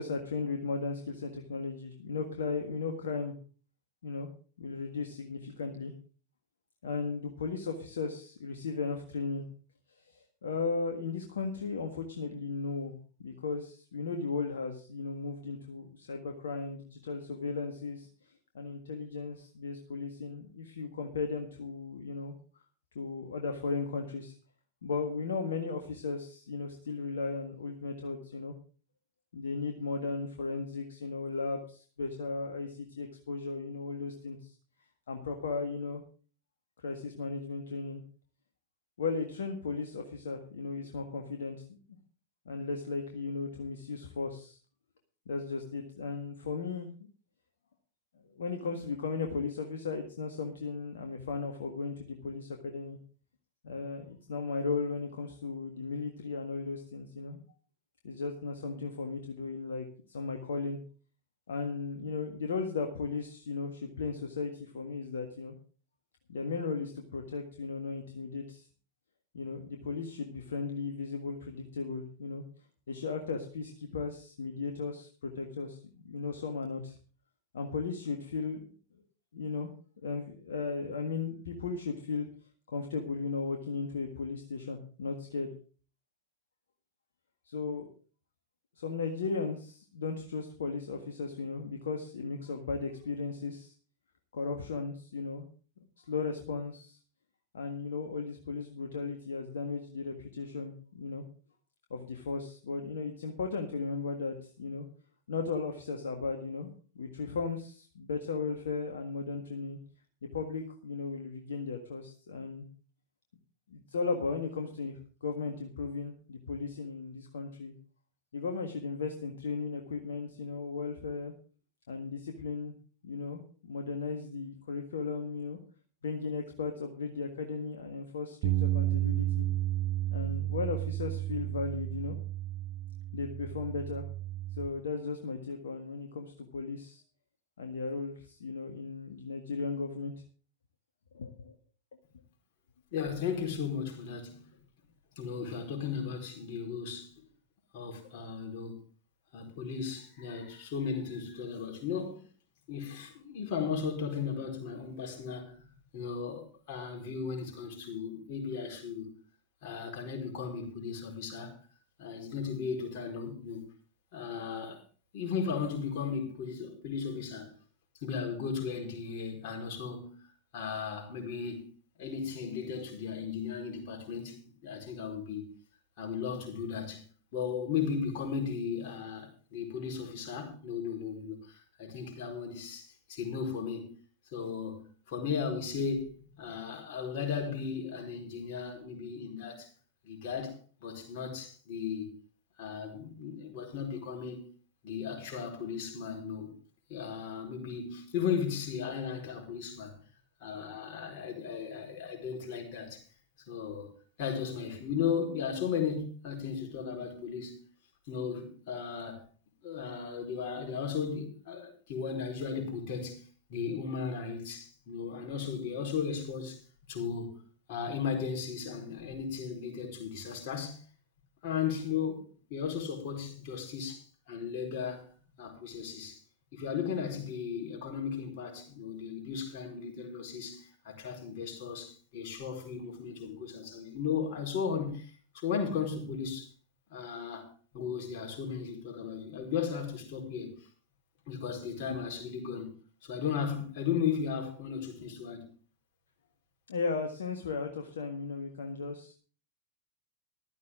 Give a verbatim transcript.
are trained with modern skills and technology, you know, crime, you know, crime, you know, will reduce significantly. And do police officers receive enough training? Uh, in this country, unfortunately, no, because we know the world has, you know, moved into cybercrime, digital surveillances, and intelligence-based policing. If you compare them to, you know, to other foreign countries, but we know many officers, you know, still rely on old methods. You know, they need modern forensics, you know, labs, better I C T exposure, you know, all those things, and proper, you know, crisis management training. Well, a trained police officer, you know, is more confident and less likely, you know, to misuse force. That's just it. And for me, when it comes to becoming a police officer, it's not something I'm a fan of or going to the police academy. Uh, it's not my role when it comes to the military and all those things, you know. It's just not something for me to do in like it's not my calling. And you know, the roles that police, you know, should play in society for me is that, you know, their main role is to protect, you know, not intimidate. You know, the police should be friendly, visible, predictable. You know, they should act as peacekeepers, mediators, protectors. You know, some are not. And police should feel, you know, uh, uh, I mean, people should feel comfortable, you know, walking into a police station, not scared. So some Nigerians don't trust police officers, you know, because a mix of bad experiences, corruptions, you know, slow response, and you know, all this police brutality has damaged the reputation, you know, of the force. But you know, it's important to remember that, you know, not all officers are bad. You know, with reforms, better welfare, and modern training, the public, you know, will regain their trust. And it's all about when it comes to government improving the policing in this country. The government should invest in training, equipment, you know, welfare and discipline, you know, modernize the curriculum, you know, bring in experts, upgrade the academy, and enforce strict accountability. And when officers feel valued, you know, they perform better. So that's just my take on when it comes to police and their roles, you know, in the Nigerian government. Yeah, thank you so much for that. You know, if you are talking about the rules of uh, you know uh, police, there are so many things to talk about. You know, if if I'm also talking about my own personal, you know, uh, view when it comes to maybe I should uh, can I become a police officer? Uh, it's going to be a total no. No. Uh, even if I want to become a police police officer, maybe I will go to N D A and also uh, maybe anything related to their engineering department. I think I will be I would love to do that. But maybe becoming the uh, the police officer, no, no, no, no, no. I think that one is, is a no for me. So for me, I would say uh, I would rather be an engineer, maybe in that regard, but not the um, but not becoming the actual policeman. No, uh, maybe even if it's a high rank policeman, uh, I, I, I I don't like that. So that's just my view. You know, there are so many uh, things to talk about police. You know, uh, uh, they are they are also the, uh, the one that usually protect the human rights. You know, and also they also respond to uh, emergencies and anything related to disasters. And you know, they also support justice and legal uh, processes. If you are looking at the economic impact, you know, they reduce crime-related losses, attract investors, they ensure free movement of goods and services, you know, and so on. So when it comes to police uh, rules, there are so many to talk about. I just have to stop here because the time has really gone. So I don't have, I don't know if you have one or two things to add. Yeah, since we're out of time, you know, we can just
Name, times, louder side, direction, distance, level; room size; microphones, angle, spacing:
voice 1, 0.0-3.3 4.0-4.3 4.6-5.9 6.8-9.5 10.1-18.1 18.5-22.3 22.9-24.3 24.8-28.5 29.3-34.5 35.1-36.0 36.8-38.0 39.0-41.8 42.4-44.6 45.3-47.1 48.3-53.0 53.6-57.4 58.0-60.8 61.5-65.5 66.3-68.6 69.3-72.4 72.9-77.0 77.5-78.6 79.3-79.7 80.0-82.3 82.7-85.5 87.5-87.9 88.8-93.7 94.3-95.5 96.0-97.0 97.5-101.2 101.9-104.9 105.3-106.7 106.9-109.8 110.3-112.7 113.7-117.7 118.3-121.3 121.9-122.7 123.0-125.6 126.0-129.5 130.1-132.2 133.1-134.0 134.6-137.0 137.6-140.1 141.1-141.6 241.9-242.0 246.7-249.1, left 4 dB, 65° left, 1.7 m, -36 dB
Bass guitar, 128.4-134.7, right 15 dB, 45° right, 1.6 m, -32 dB
voice 2, 142.9-144.4 145.2-147.1 147.7-148.7 149.3-152.2 152.7-155.6 155.9-159.1 159.6-161.5 162.0-163.6 164.1-164.8 165.1-167.5 168.0-170.2 170.5-171.7 172.0-175.4 176.0-177.0 177.3-183.9 184.3-189.7 190.0-190.5 190.8-192.1 192.6-194.4 194.8-196.5 196.9-199.9 200.4-203.0 203.5-203.9 204.2-207.6 208.1-209.2 209.6-213.2 213.5-216.6 216.9-217.4 217.7-220.8 221.4-222.2 222.5-225.1 225.4-226.2 226.5-236.5 236.9-240.5 241.3-242.7 243.0-245.5, left 6 dB, 50° left, 4.7 m, -36 dB
14.5 x 13.0 x 3.7 m
figure-of-eight pair, 90°, 0 cm